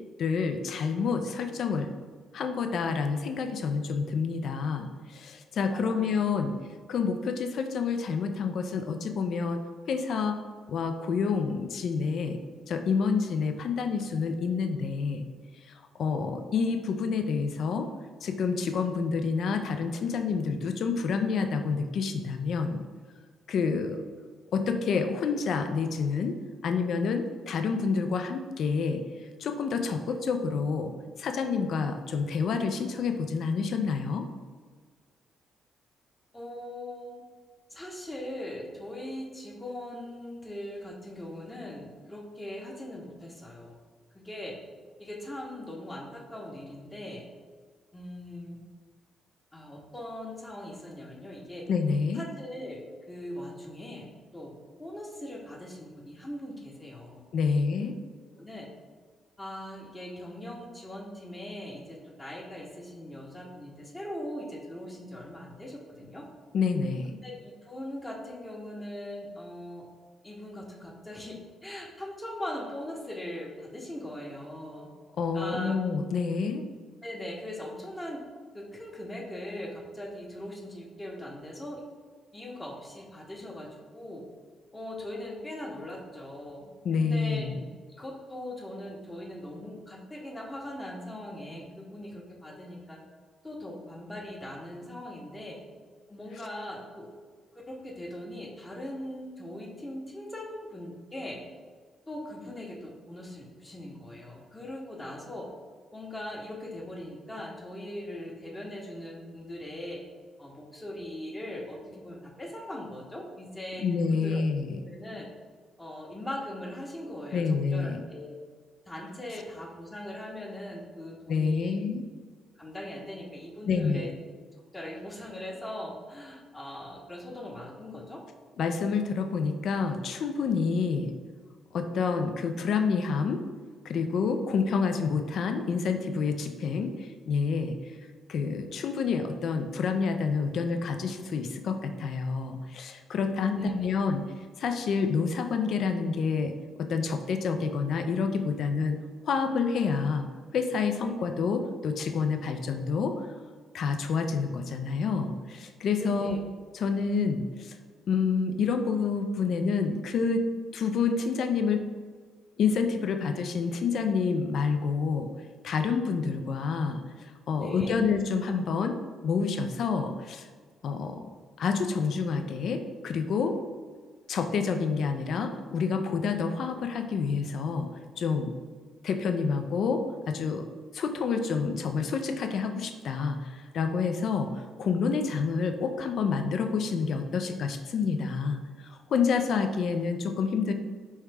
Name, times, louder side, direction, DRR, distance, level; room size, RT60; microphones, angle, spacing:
voice 1, 0.2-1.9 2.3-6.6 6.9-9.6 9.9-10.4 10.7-12.4 12.7-15.2 15.6-15.7 16.0-17.9 18.2-22.8 23.5-24.0 24.5-29.0 29.4-30.9 31.2-34.3 51.7-52.3 57.3-57.9 66.5-67.2 75.2-76.7 86.8-87.6 113.8-114.8 117.3-118.0 121.3-122.1 123.7-124.0 128.6-131.1 131.7-133.4 133.8-137.8 138.3-144.3 144.6-149.0 149.2-153.3 153.7-156.4 156.7-157.8 158.1-160.4 160.7-161.8 162.6-165.3 165.6-169.0 169.2-170.5 170.8-171.3 171.6-173.6 174.3-177.9 178.2-178.5 179.0-180.7 180.9-190.7, left 5 dB, 65° left, 7 dB, 0.4 m, -28 dB
voice 2, 5.7-6.4 36.3-37.2 37.7-43.8 44.1-44.6 45.0-47.3 47.9-48.6 49.5-51.7 52.1-54.1 54.3-57.9 58.4-58.7 59.4-66.3 67.2-69.9 70.2-74.9 75.3-75.8 77.0-78.3 78.5-81.8 82.3-84.2 84.7-87.5 87.9-93.0 93.4-95.6 96.1-97.1 97.7-101.4 102.1-105.5 105.9-110.0 110.4-114.4 114.8-115.3 115.8-118.4 118.9-121.8 122.6-124.2 124.7-128.2 143.4-143.9 156.0-156.4 167.6-168.0, left 1 dB, 15° left, -1 dB, 0.8 m, -40 dB
4.7 x 3.2 x 3.3 m, 1.5 s
cardioid pair, 90°, 0 cm